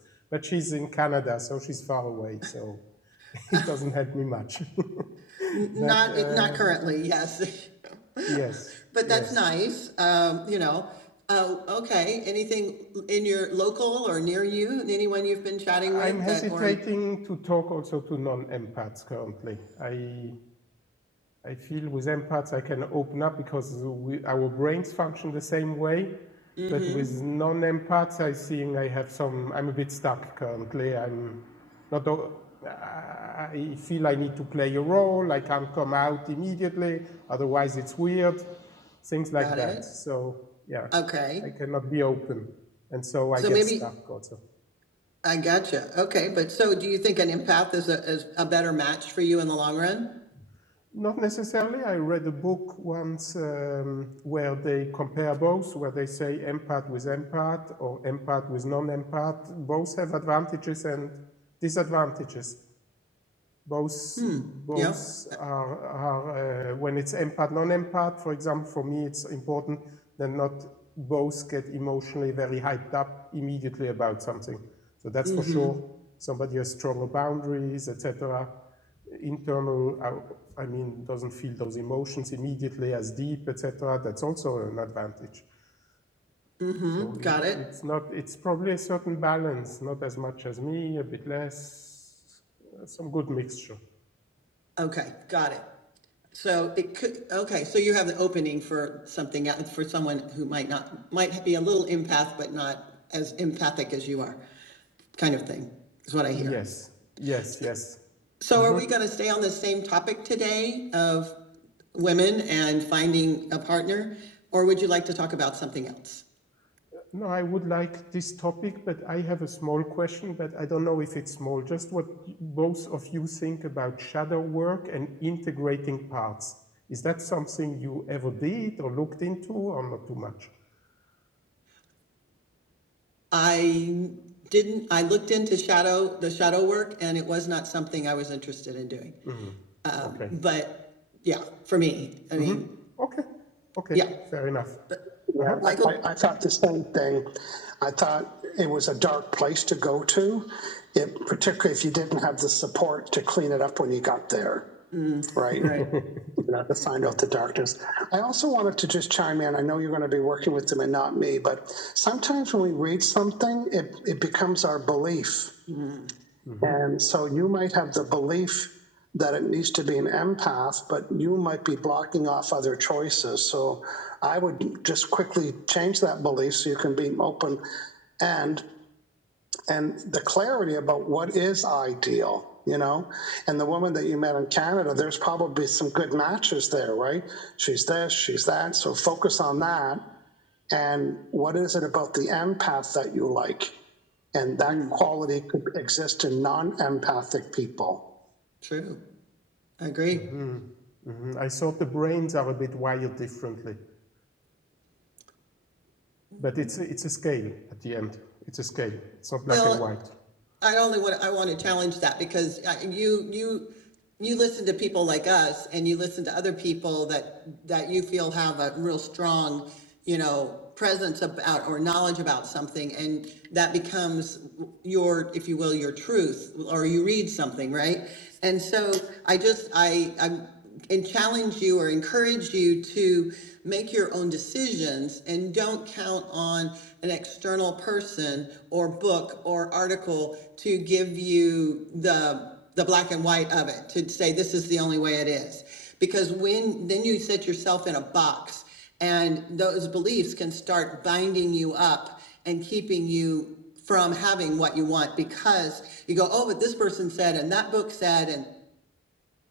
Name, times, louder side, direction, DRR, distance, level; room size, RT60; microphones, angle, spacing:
voice 1, 0.3-2.8 3.3-4.7 5.4-6.7 8.3-8.7 9.0-9.3 15.7-20.3 21.4-26.1 26.7-40.3 40.7-40.9 41.4-42.4 42.9-44.2 50.9-61.1 61.6-62.5 63.7-69.8 70.2-70.5 71.0-73.0 73.3-74.6 75.0-75.8 76.3-78.5 79.1-80.2 80.6-85.1 87.0-91.7 92.6-93.8 106.3-106.9 107.2-107.9 108.6-108.8 116.9-117.9 118.1-126.5 126.9-130.3 139.2-139.5 140.0-140.3 142.3-142.6 143.0-143.1 143.9-144.0 144.3-144.7 145.4-145.6 155.2-155.3 155.9-156.0 157.0-157.1 166.5-166.7 200.1-200.6 201.0-203.7 206.4-207.5 207.8-208.2 208.5-210.0, left 1 dB, 20° left, 7 dB, 1.4 m, -29 dB
voice 2, 3.2-3.7 5.5-8.4 8.9-10.8 11.3-16.7 26.6-27.1 39.4-39.8 40.9-41.4 43.4-43.8 45.2-50.1 64.2-64.5 64.7-65.0 75.2-75.7 86.6-87.6 94.8-95.6 96.3-102.8 103.1-104.7 105.2-105.7 106.1-106.6 107.2-107.4 108.4-111.3 111.9-116.2 133.3-134.1 134.5-139.1 139.8-140.7 141.2-142.6 143.9-144.1 145.6-145.9 154.9-155.3 155.6-155.8 165.7-166.1 194.7-194.9 198.6-199.0 199.8-200.2 206.3-206.7 209.5-209.8 210.6-213.6 214.2-219.6 220.1-240.3 240.6-242.4 242.8-253.5 253.9-258.4, right 2 dB, 45° right, 5 dB, 1.4 m, -26 dB
voice 3, 145.3-154.6 155.3-155.7 156.5-165.5 166.6-168.7 169.1-177.9 178.2-178.6 179.7-190.0 190.7-193.7 194.3-198.0, right 3 dB, 30° right, 5 dB, 0.9 m, -25 dB
28.5 x 19.5 x 7.1 m, 0.75 s
head